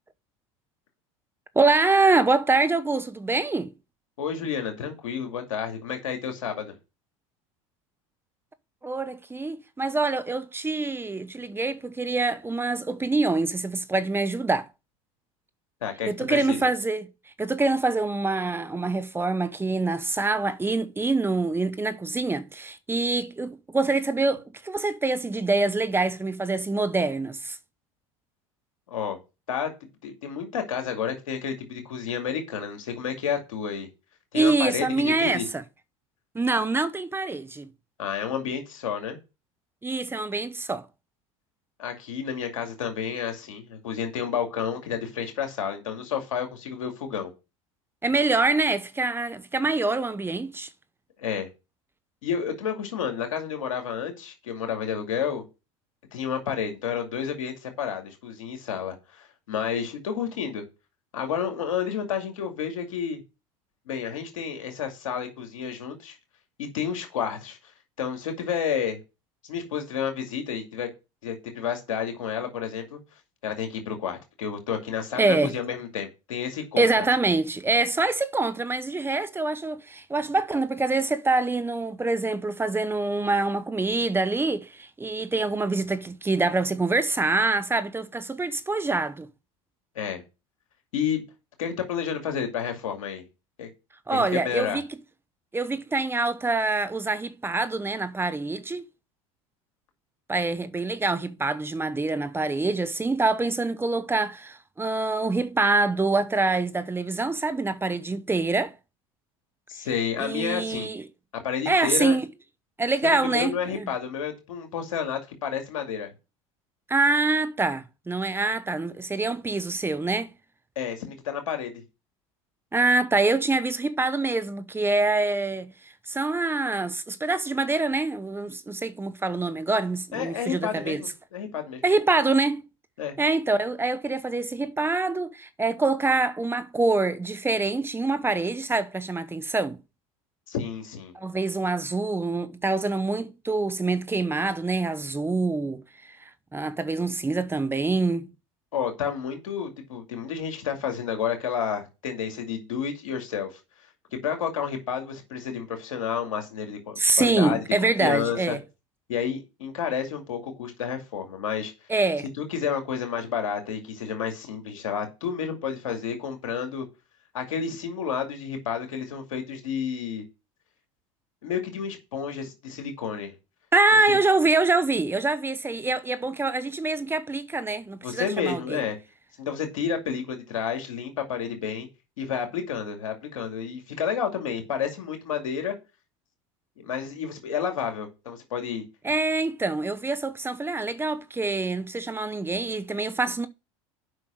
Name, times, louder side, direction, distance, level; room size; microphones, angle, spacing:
voice 1, 1.6-3.7 8.8-14.7 16.1-17.1 17.4-27.6 34.3-35.4 36.3-37.7 39.8-40.8 48.0-50.7 75.2-75.5 76.8-89.3 94.1-94.8 95.5-98.8 100.3-108.7 110.2-111.0 111.7-112.3 112.8-113.9 116.9-120.3 122.7-125.7 126.1-131.0 131.8-132.6 133.2-139.8 141.2-145.8 146.2-148.3 157.0-158.6 161.9-162.3 173.7-178.8 189.0-193.5, right 3 dB, 15° right, 0.9 m, -25 dB
voice 2, 4.2-6.7 15.8-16.7 28.9-29.2 29.5-29.7 30.0-33.9 34.3-35.5 38.0-39.2 41.8-47.3 51.2-51.5 52.2-55.4 56.1-60.7 61.1-63.2 63.9-66.2 66.6-67.6 68.0-69.0 69.4-70.9 71.2-73.0 73.4-76.9 90.0-90.2 90.9-91.2 91.6-93.3 93.6-93.7 94.1-94.8 109.7-110.9 111.3-112.2 113.0-116.1 120.8-121.8 130.1-131.8 133.0-133.2 140.5-141.1 148.7-153.6 154.2-157.6 158.0-158.6 159.1-161.7 162.4-166.9 167.3-170.2 171.4-173.3 174.1-174.2 178.0-179.0 179.4-181.9 182.2-185.7 186.8-188.8, left 7 dB, 85° left, 2.4 m, -30 dB
7.8 x 5.7 x 6.5 m
hypercardioid pair, 90°, 17 cm